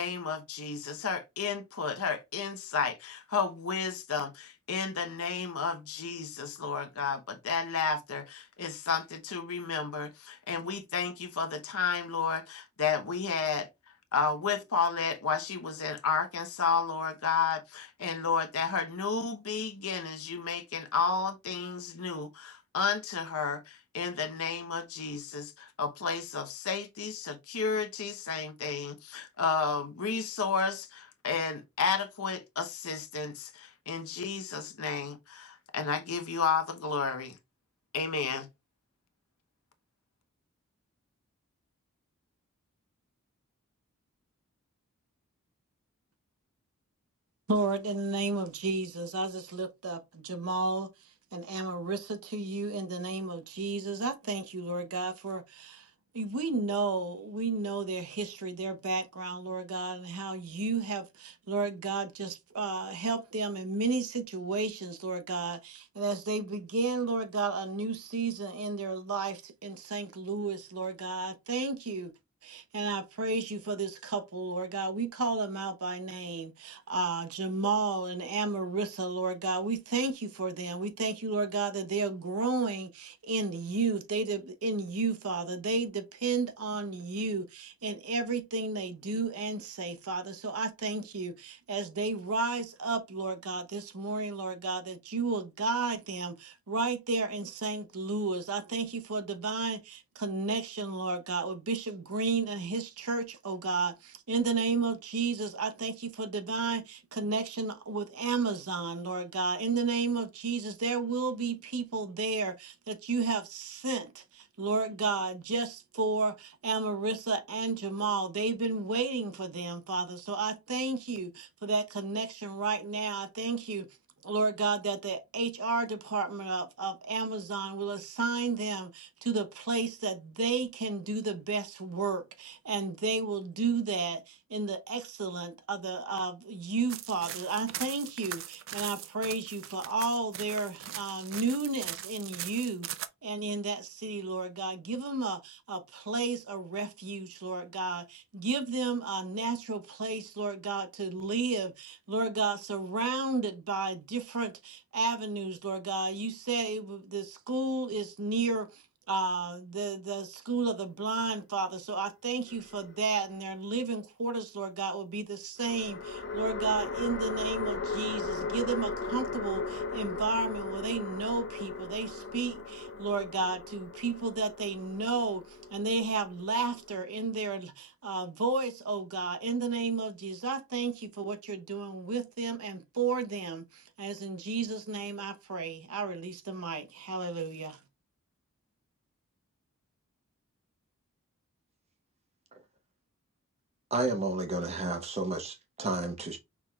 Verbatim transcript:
name of Jesus, her input, her insight, her wisdom in the name of Jesus, Lord God. But that laughter is something to remember. And we thank you for the time, Lord, that we had uh, with Paulette while she was in Arkansas, Lord God. And Lord, that her new beginnings, you making all things new unto her in the name of Jesus, a place of safety, security, same thing, uh, resource, and adequate assistance in Jesus' name. And I give you all the glory. Amen. Lord, in the name of Jesus, I just lift up Jamal and Amarissa to you in the name of Jesus. I thank you, Lord God, for we know, we know their history, their background, Lord God, and how you have, Lord God, just uh, helped them in many situations, Lord God. And as they begin, Lord God, a new season in their life in Saint Louis, Lord God, I thank you. And I praise you for this couple, Lord God. We call them out by name, uh, Jamal and Amarissa, Lord God. We thank you for them. We thank you, Lord God, that they are growing in youth. They de- in you, Father. They depend on you in everything they do and say, Father. So I thank you as they rise up, Lord God, this morning, Lord God, that you will guide them right there in Saint Louis. I thank you for divine connection, Lord God, with Bishop Green and his church, oh God. In the name of Jesus, I thank you for divine connection with Amazon, Lord God. In the name of Jesus, there will be people there that you have sent, Lord God, just for Amarissa and Jamal. They've been waiting for them, Father. So I thank you for that connection right now. I thank you, Lord God, that the H R department of, of Amazon will assign them to the place that they can do the best work, and they will do that in the excellent of the of you, Father. I thank you and I praise you for all their uh, newness in you and in that city, Lord God. Give them a, a place of refuge, Lord God. Give them a natural place, Lord God, to live, Lord God, surrounded by different avenues, Lord God. You said it, w- the school is near uh the the school of the blind, Father. So I thank you for that, and their living quarters, Lord God, will be the same, Lord God, in the name of Jesus. Give them a comfortable environment where they know people, they speak, Lord God, to people that they know, and they have laughter in their uh, voice, oh God, in the name of Jesus. I thank you for what you're doing with them and for them, as in Jesus' name I pray. I release the mic. Hallelujah. I am only going to have so much time to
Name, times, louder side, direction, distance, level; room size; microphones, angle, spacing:
voice 1, 0.0-13.7 14.1-37.4 37.9-38.5, left 5 dB, 80° left, 0.9 m, -32 dB
voice 2, 47.5-50.9 51.3-55.9 56.1-72.1 72.4-123.9 124.2-134.2 134.5-142.9 143.2-158.7 159.1-175.4 175.7-183.6 184.0-187.8, right 3 dB, 85° right, 0.9 m, -32 dB
sound 1, 136.9-143.1, right 12 dB, 60° right, 0.5 m, -40 dB
sound 2, 162.5-163.4 165.6-177.0, left 4 dB, 50° left, 0.8 m, -37 dB
voice 3, 193.9-196.4, right 2 dB, 30° right, 1.0 m, -31 dB
6.1 x 3.5 x 2.3 m
head